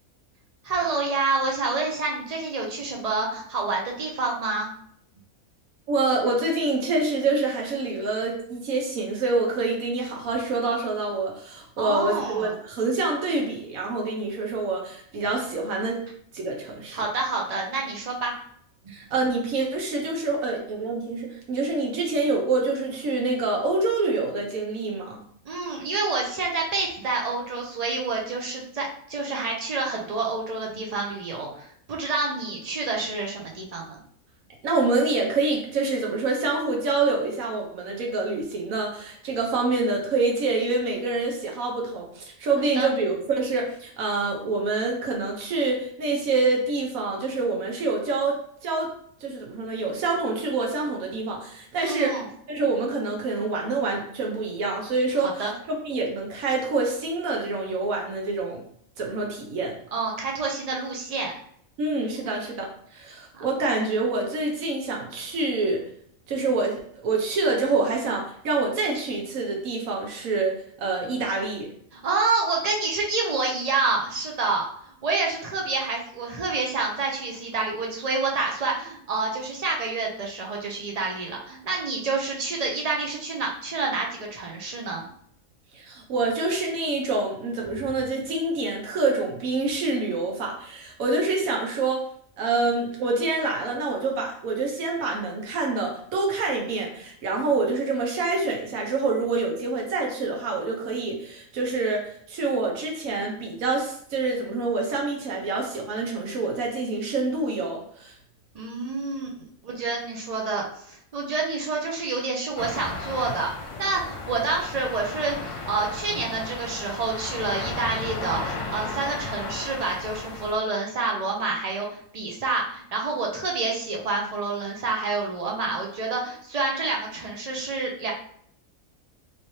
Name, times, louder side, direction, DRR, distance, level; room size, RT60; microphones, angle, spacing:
voice 1, 0.6-4.7 11.8-12.5 16.9-18.4 25.5-34.0 42.7-42.9 51.8-52.3 55.2-55.5 59.9-61.3 62.1-62.4 63.3-63.4 71.9-85.1 108.5-109.3 109.6-128.1, right 3 dB, 55° right, -1 dB, 0.4 m, -28 dB
voice 2, 5.9-16.0 16.3-17.0 18.9-25.2 34.6-48.9 49.2-52.2 52.5-55.4 55.7-58.6 59.0-59.7 61.8-65.8 66.3-71.7 85.7-92.0 92.4-108.1, right 3 dB, 70° right, 0 dB, 1.3 m, -26 dB
sound 1, 112.6-120.5, left 3 dB, 65° left, 1.0 m, -35 dB
3.1 x 3.1 x 2.7 m, 0.64 s
omnidirectional pair, 1.5 m